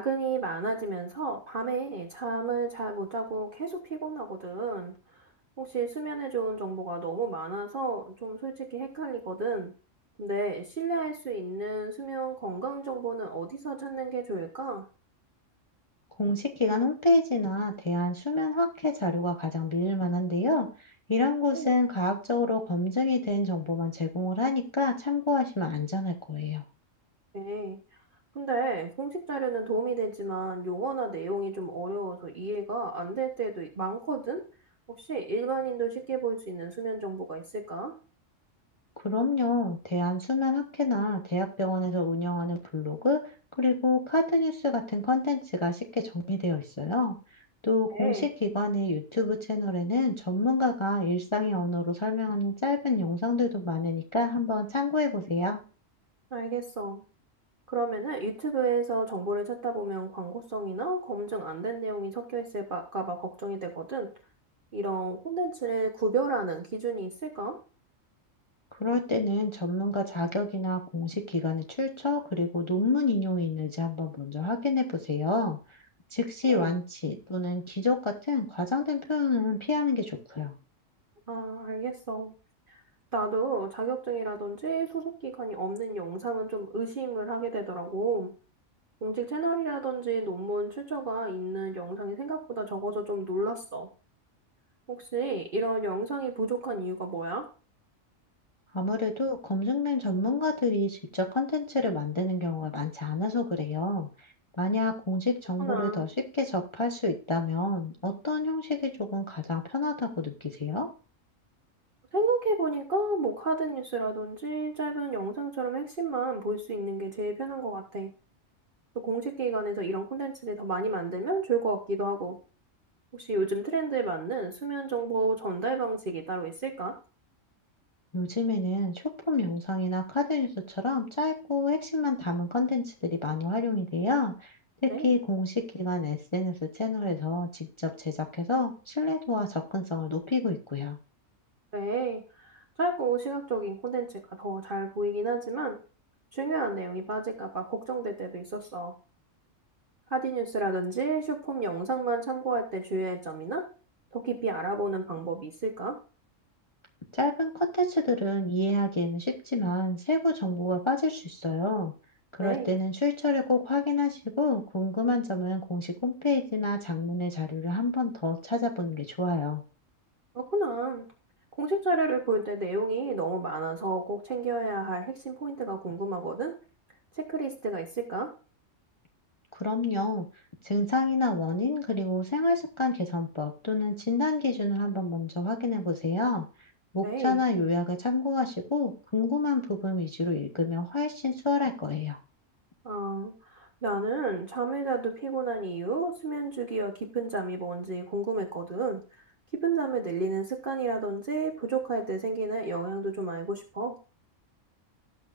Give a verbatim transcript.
야근이 많아지면서 밤에 잠을 잘 못 자고 계속 피곤하거든. 혹시 수면에 좋은 정보가 너무 많아서 좀 솔직히 헷갈리거든. 근데 신뢰할 수 있는 수면 건강 정보는 어디서 찾는 게 좋을까? 공식 기관 홈페이지나 대한수면학회 자료가 가장 믿을 만한데요. 이런 음, 곳은 과학적으로 검증이 된 정보만 제공을 하니까 참고하시면 안전할 거예요. 네. 근데 공식 자료는 도움이 되지만 용어나 내용이 좀 어려워서 이해가 안 될 때도 많거든? 혹시 일반인도 쉽게 볼 수 있는 수면 정보가 있을까? 그럼요. 대한수면학회나 대학병원에서 운영하는 블로그, 그리고 카드뉴스 같은 컨텐츠가 쉽게 정리되어 있어요. 또 네. 공식 기관의 유튜브 채널에는 전문가가 일상의 언어로 설명하는 짧은 영상들도 많으니까 한번 참고해 보세요. 알겠어. 그러면은 유튜브에서 정보를 찾다 보면 광고성이나 검증 안 된 내용이 섞여 있을까 봐 걱정이 되거든. 이런 콘텐츠를 구별하는 기준이 있을까? 그럴 때는 전문가 자격이나 공식 기관의 출처, 그리고 논문 인용이 있는지 한번 먼저 확인해 보세요. 즉시 네. 완치 또는 기적 같은 과장된 표현은 피하는 게 좋고요. 아, 알겠어. 나도 자격증이라든지 소속 기관이 없는 영상은 좀 의심을 하게 되더라고. 공식 채널이라든지 논문 출처가 있는 영상이 생각보다 적어서 좀 놀랐어. 혹시 이런 영상이 부족한 이유가 뭐야? 아무래도 검증된 전문가들이 직접 컨텐츠를 만드는 경우가 많지 않아서 그래요. 만약 공식 정보를 더 하나. 쉽게 접할 수 있다면 어떤 형식이 조금 가장 편하다고 느끼세요? 생각해 보니까 뭐 카드 뉴스라든지 짧은 영상처럼 핵심만 볼 수 있는 게 제일 편한 것 같아. 또 공식 기관에서 이런 콘텐츠를 더 많이 만들면 좋을 것 같기도 하고. 혹시 요즘 트렌드에 맞는 수면 정보 전달 방식이 따로 있을까? 요즘에는 쇼폼 영상이나 카드 뉴스처럼 짧고 핵심만 담은 컨텐츠들이 많이 활용이 돼요. 네. 특히 공식 기관 에스엔에스 채널에서 직접 제작해서 신뢰도와 접근성을 높이고 있고요. 네. 짧고 시각적인 콘텐츠가 더 잘 보이긴 하지만 중요한 내용이 빠질까 봐 걱정될 때도 있었어. 카드 뉴스라든지 쇼폼 영상만 참고할 때 주의할 점이나 더 깊이 알아보는 방법이 있을까? 짧은 컨텐츠들은 이해하기에는 쉽지만 세부 정보가 빠질 수 있어요. 그럴 네. 때는 출처를 꼭 확인하시고 궁금한 점은 공식 홈페이지나 장문의 자료를 한 번 더 찾아보는 게 좋아요. 그렇구나. 공식 자료를 볼 때 내용이 너무 많아서 꼭 챙겨야 할 핵심 포인트가 궁금하거든? 체크리스트가 있을까? 그럼요. 증상이나 원인, 그리고 생활습관 개선법 또는 진단 기준을 한번 먼저 확인해 보세요. 네. 목차나 요약을 참고하시고 궁금한 부분 위주로 읽으면 훨씬 수월할 거예요. 아, 나는 잠을 자도 피곤한 이유, 수면 주기와 깊은 잠이 뭔지 궁금했거든. 깊은 잠을 늘리는 습관이라든지 부족할 때 생기는 영향도 좀 알고 싶어.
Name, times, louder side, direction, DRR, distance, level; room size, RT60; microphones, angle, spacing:
voice 1, 0.0-5.0 5.6-9.7 10.2-14.8 21.5-21.7 27.3-27.8 28.3-34.4 35.0-37.9 47.9-48.3 56.3-57.0 57.7-64.1 64.7-67.6 76.4-76.7 81.3-82.3 82.7-82.8 83.1-88.3 89.0-93.9 94.9-97.5 105.6-106.0 112.1-118.1 118.9-122.4 123.1-127.0 134.9-135.1 141.7-145.8 146.3-148.9 150.1-153.7 154.1-156.0 162.4-162.7 170.3-171.0 171.6-176.6 177.2-178.3 187.0-187.4 192.8-199.0 199.6-203.9, right 3 dB, 45° right, 2 dB, 1.2 m, -31 dB
voice 2, 16.2-26.6 39.0-43.3 43.6-47.2 47.6-55.6 68.7-75.6 76.1-80.5 98.7-110.9 128.1-141.0 157.1-161.9 162.3-169.6 179.5-180.2 180.6-186.5 186.9-192.2, left 2 dB, 25° left, 3 dB, 0.9 m, -28 dB
17.0 x 6.2 x 2.5 m, 0.36 s
omnidirectional pair, 1.3 m